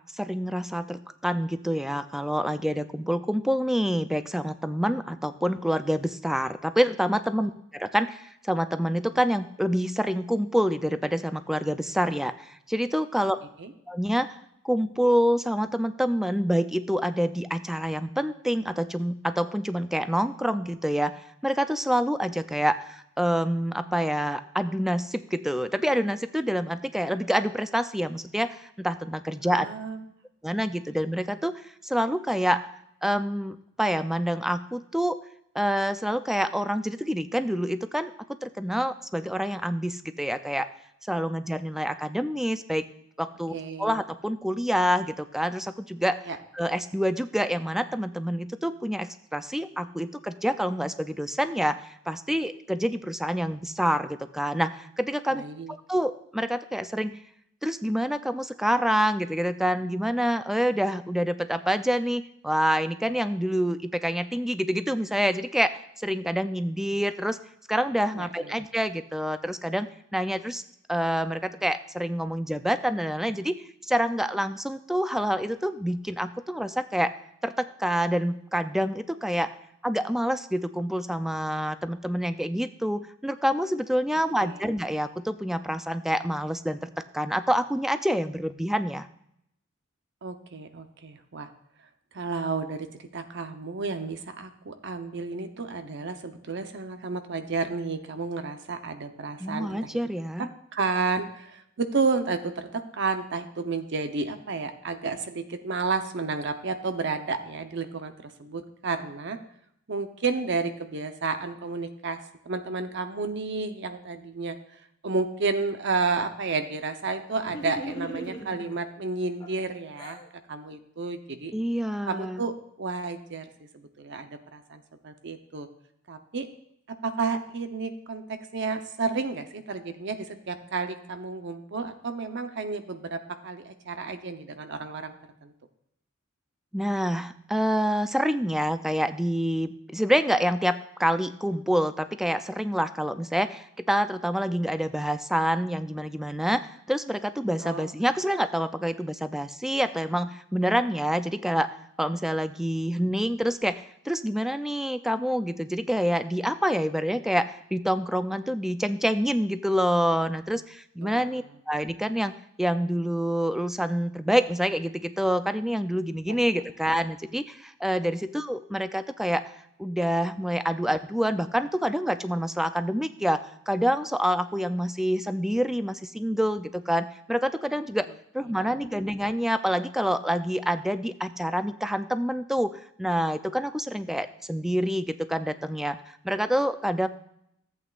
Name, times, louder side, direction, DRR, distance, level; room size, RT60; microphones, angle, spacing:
voice 1, 0.1-13.4 13.9-14.3 14.6-21.2 21.4-29.7 30.4-31.5 31.8-32.7 33.0-35.2 35.5-38.1 38.4-40.7 41.1-42.8 43.2-46.2 46.5-51.8 52.1-55.4 55.7-57.2 57.6-67.4 67.7-70.6 70.9-73.5 73.8-77.1 77.4-79.5 79.8-89.1 99.4-100.5 121.5-122.4 136.7-151.7 152.0-169.5 169.8-178.1 178.3-182.7 183.0-186.0 186.2-187.1, equal, ahead, 11 dB, 0.3 m, -27 dB
voice 2, 29.4-30.0 43.5-43.9 46.3-46.4 55.3-55.7 68.1-68.6 84.4-84.6 90.2-91.5 92.1-99.9 100.7-109.4 109.9-112.2 112.4-114.6 115.0-120.2 120.5-121.5 122.1-125.7 126.1-126.5 127.0-135.1 135.4-135.5 147.6-147.9 161.0-161.4 166.3-166.6 168.0-168.1 178.5-178.9, right 4 dB, 60° right, 9 dB, 0.7 m, -31 dB
sound 1, 117.4-118.8 119.4-120.3, equal, 20° left, 1.3 m, -38 dB
14.0 x 8.2 x 2.4 m, 0.74 s
head